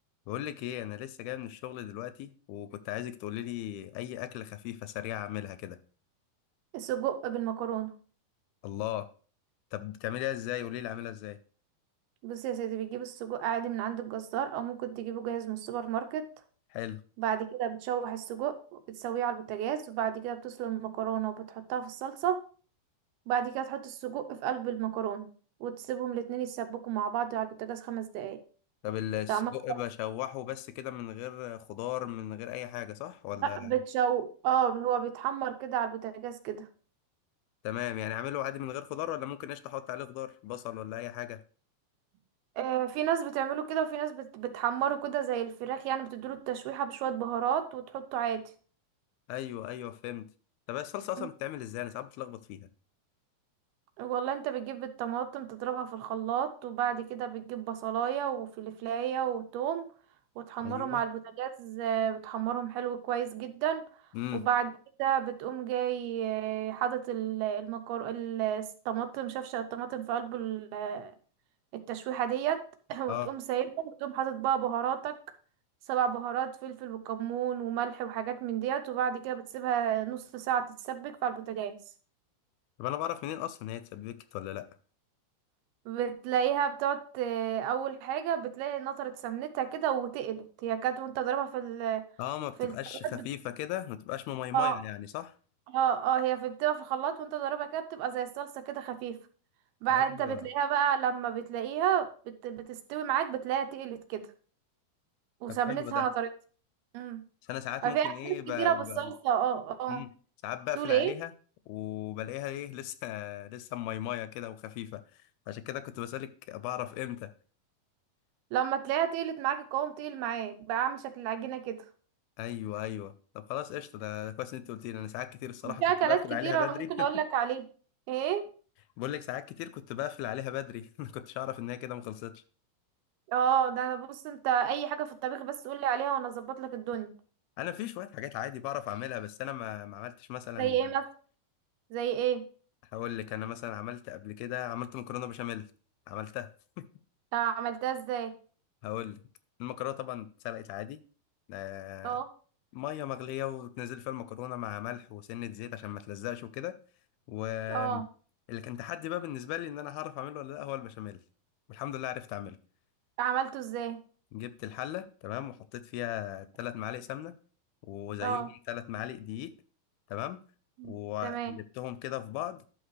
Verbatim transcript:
بقول لك ايه، انا لسه جاي من الشغل دلوقتي وكنت عايزك تقولي لي اي اكله خفيفه سريعه اعملها كده. السجق بالمكرونة. الله. طب بتعمليها ازاي؟ قولي لي اعملها ازاي. بص يا سيدي، بتجيب السجق عادي من عند الجزار او ممكن تجيبه جاهز من السوبر ماركت. حلو. بعد كده بتشوح السجق وبتسويه على البوتاجاز، وبعد كده بتسلق المكرونة وبتحطها في الصلصة. بعد كده تحط السجق في قلب المكرونة وتسيبهم الاتنين يتسبكوا مع بعض على البوتاجاز خمس دقايق. طب طعمها السجق بشوحه بس كده من غير خضار من غير اي حاجه، صح لا، ولا؟ بتشو اه هو بيتحمر كده على البوتاجاز كده. تمام، يعني اعمله عادي من غير خضار ولا ممكن قشطه احط عليه خضار بصل ولا اي حاجه؟ آه، في ناس بتعمله كده وفي ناس بت... بتحمره كده زي الفراخ، يعني بتديله التشويحة بشوية بهارات وتحطه عادي. ايوه ايوه فهمت. طب الصلصه اصلا بتتعمل ازاي؟ انا ساعات بتلخبط فيها. والله انت بتجيب الطماطم تضربها في الخلاط، وبعد كده بتجيب بصلاية وفلفلاية وتوم وتحمرهم ايوه. على البوتاجاز، آه، بتحمرهم حلو كويس جدا. امم. وبعد كده بتقوم جاي آه، حاطط ال- المكر الطماطم، شفشة الطماطم في قلب ال- آه، التشويحة ديت. وتقوم اه. سايبهم وتقوم حاطط بقى بهاراتك، سبع بهارات، فلفل وكمون وملح وحاجات من ديت، وبعد كده بتسيبها نص ساعة تتسبك في البوتاجاز. طب انا بعرف منين اصلا هي اتسبكت ولا لا؟ بتلاقيها بتقعد، آه، اول حاجه بتلاقي نطرت سمنتها كده وتقلت، هي كانت وانت ضاربها في ال اه، ما في بتبقاش الخلاط. خفيفة كده، ما بتبقاش مميمية اه يعني، صح؟ اه اه هي في بتبقى في الخلاط وانت ضاربها كده بتبقى زي الصلصه كده خفيفه. بقى انت ايوه. بتلاقيها بقى لما بتلاقيها بت بتستوي معاك بتلاقيها تقلت كده طب حلو وسمنتها ده. نطرت. امم بس انا ساعات ففي ممكن ايه حاجات ب... كتيره ب... بالصلصه. اه اه مم. ساعات تقول بقفل ايه؟ عليها وبلاقيها ايه لسه لسه مميمية كده وخفيفة. عشان كده كنت بسألك بعرف امتى. لما تلاقيها تقلت معاك، القوام تقل معاك بقى عامل شكل العجينه كده. ايوه ايوه، طب خلاص قشطة. ده, ده كويس ان انت قلت لي. انا ساعات كتير الصراحة وفي كنت اكلات بقفل عليها كتيره بدري. ممكن اقول لك عليها. ايه؟ بقول لك ساعات كتير كنت بقفل عليها بدري. ما كنتش اعرف ان هي كده ما خلصتش. اه، ده أنا بص، انت اي حاجه في الطبيخ بس قولي عليها وانا اظبط لك الدنيا. انا في شوية حاجات عادي بعرف اعملها، بس انا ما ما عملتش زي مثلا. ايه مثلا؟ زي ايه؟ هقول لك، انا مثلا عملت قبل كده، عملت مكرونه بشاميل. عملتها. آه، عملتها ازاي؟ هقول لك، المكرونه طبعا اتسلقت عادي. آه. اه ميه مغليه وتنزل فيها المكرونه مع ملح وسنه زيت عشان ما تلزقش وكده. اه واللي كان تحدي بقى بالنسبه لي ان انا هعرف اعمله ولا لا هو البشاميل. والحمد لله عرفت اعمله. عملته ازاي؟ جبت الحله تمام وحطيت فيها ثلاث معالق سمنه وزيهم اه ثلاث معالق دقيق. تمام. تمام. وقلبتهم كده في بعض.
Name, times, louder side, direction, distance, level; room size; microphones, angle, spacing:
voice 1, 0.3-5.8 8.6-9.1 9.7-11.4 16.7-17.0 28.8-33.7 37.6-41.4 49.3-50.3 50.7-52.7 60.6-61.0 64.1-64.5 73.1-73.3 82.8-84.8 92.2-95.3 99.9-100.5 105.5-106.1 107.4-109.1 109.9-110.1 110.4-111.3 111.7-115.2 115.5-117.3 122.4-127.1 129.0-132.4 137.6-140.9 142.9-145.7 146.1-146.5 146.8-146.9 148.8-149.2 149.6-151.0 151.5-152.2 152.7-156.8 157.3-158.1 158.5-161.2 161.7-162.6 164.3-167.4 167.9-169.5 170.1-170.4 170.8-172.6, left 13 dB, 80° left, 2.3 m, -37 dB
voice 2, 6.7-7.9 12.2-16.3 17.2-22.4 23.3-25.3 25.6-28.4 29.3-29.8 33.4-36.7 42.6-48.4 51.2-51.3 54.0-59.9 60.4-63.8 64.3-64.7 65.0-71.1 71.7-72.6 72.9-75.2 75.9-81.8 85.9-92.0 92.6-92.7 93.0-93.2 94.5-94.8 95.7-99.2 99.8-104.2 105.4-106.3 106.9-107.2 107.8-110.0 110.8-111.2 118.5-121.8 125.6-127.6 128.1-128.5 133.3-137.1 140.6-141.0 141.9-142.4 147.3-148.3 152.0-152.3 157.7-158.0 163.2-164.0 168.2-168.5 170.8-170.9 171.2-171.6, right 9 dB, 80° right, 2.7 m, -31 dB
11.5 x 6.3 x 3.2 m
omnidirectional pair, 4.4 m